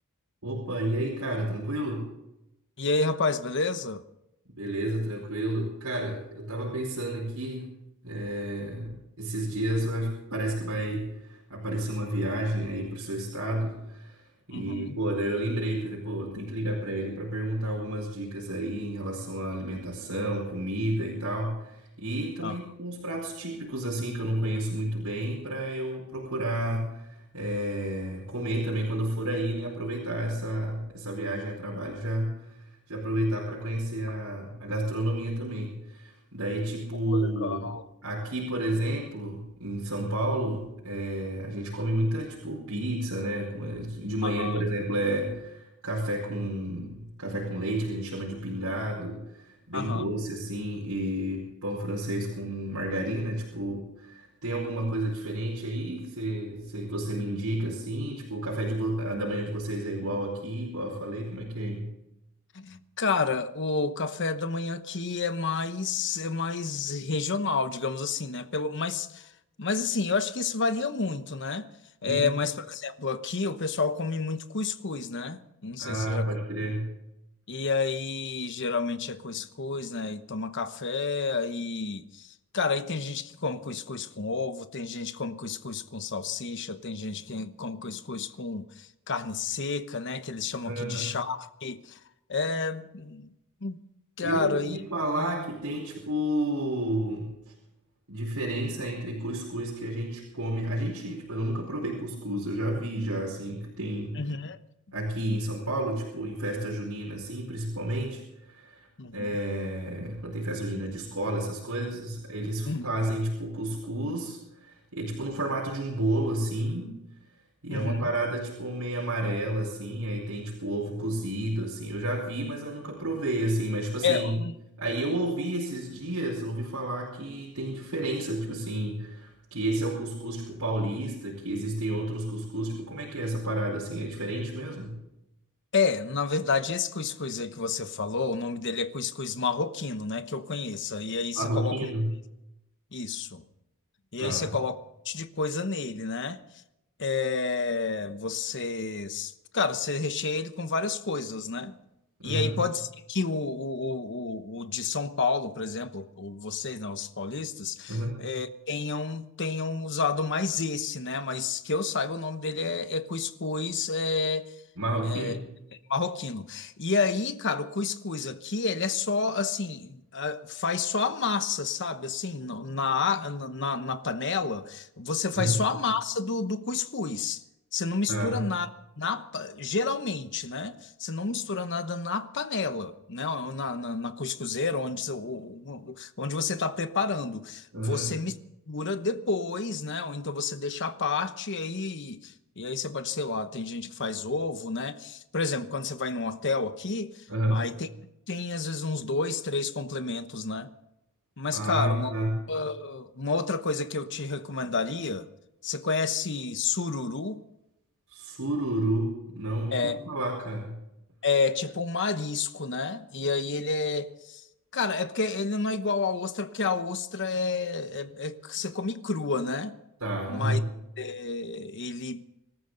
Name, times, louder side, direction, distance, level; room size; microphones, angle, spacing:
voice 1, 0.4-2.1 4.6-7.7 8.0-14.2 14.5-32.6 32.9-37.7 38.0-61.9 72.0-72.3 75.8-76.9 90.6-91.1 94.2-97.3 98.1-104.2 104.9-108.9 109.1-117.0 117.6-124.4 124.8-134.9 141.3-142.1 144.2-144.5 152.2-152.6 157.9-158.2 164.8-165.4 175.3-175.6 178.1-178.4 187.7-188.1 197.3-197.6 201.5-202.3 208.1-210.7 220.0-220.7, right 1 dB, 90° right, 4.7 m, -31 dB
voice 2, 2.8-4.0 14.5-15.0 22.4-22.6 37.1-37.8 44.2-44.6 49.7-50.1 62.5-69.3 69.6-71.7 72.0-76.3 77.5-92.0 92.3-93.3 93.6-93.8 94.2-94.8 95.2-95.3 104.2-104.6 109.0-109.4 112.7-112.9 117.7-118.1 124.0-124.6 135.7-141.9 142.9-143.4 144.1-144.8 145.0-146.4 147.0-151.7 152.2-164.5 165.0-165.4 165.9-177.4 177.7-178.7 179.0-188.3 188.7-197.2 197.5-197.9 198.3-200.7 201.4-202.1 202.5-205.3 205.6-207.4 209.7-210.0 211.2-214.4 214.7-219.8 220.3-220.6 221.0-222.2, left 4 dB, 55° left, 1.1 m, -30 dB
25.0 x 14.0 x 4.0 m
head